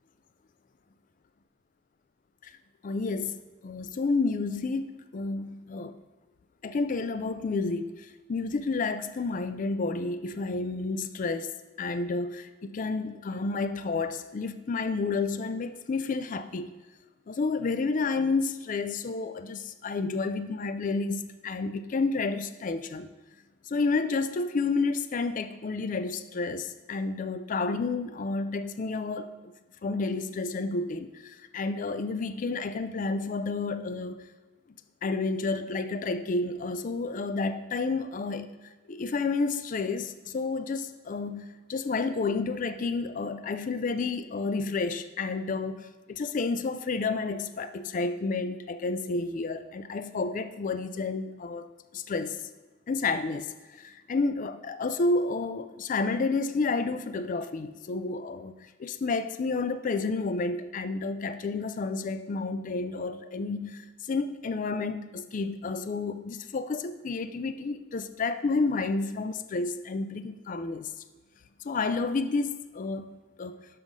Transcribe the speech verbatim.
Uh, yes, uh, so music, uh, uh, I can tell about music. Music relax the mind and body if I am in stress, and uh, it can calm my thoughts, lift my mood also, and makes me feel happy. So wherever I am in stress, so just I enjoy with my playlist, and it can reduce tension. So even just a few minutes can take only reduce stress, and uh, traveling uh, takes me uh, from daily stress and routine. And uh, in the weekend, I can plan for the uh, adventure like a trekking. Uh, so uh, that time, uh, if I'm in stress, so just uh, just while going to trekking, uh, I feel very uh, refreshed, and uh, it's a sense of freedom and exp- excitement, I can say here, and I forget worries and uh, stress and sadness. And uh, also uh, simultaneously I do photography, so uh, it makes me on the present moment, and uh, capturing a sunset, mountain, or any scenic environment skid. Uh, so this focus of creativity distract my mind from stress and bring calmness. So I love with this uh, uh,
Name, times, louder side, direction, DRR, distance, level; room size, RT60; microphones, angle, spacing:
voice 1, 2.8-3.4 3.6-5.9 6.6-16.7 17.3-23.1 23.7-29.5 29.8-34.2 35.0-38.5 38.9-51.7 51.9-52.4 52.9-70.9 71.6-73.1 73.4-73.6, left 3 dB, 45° left, 11 dB, 0.4 m, -30 dB
6.1 x 5.6 x 5.2 m, 1.1 s
head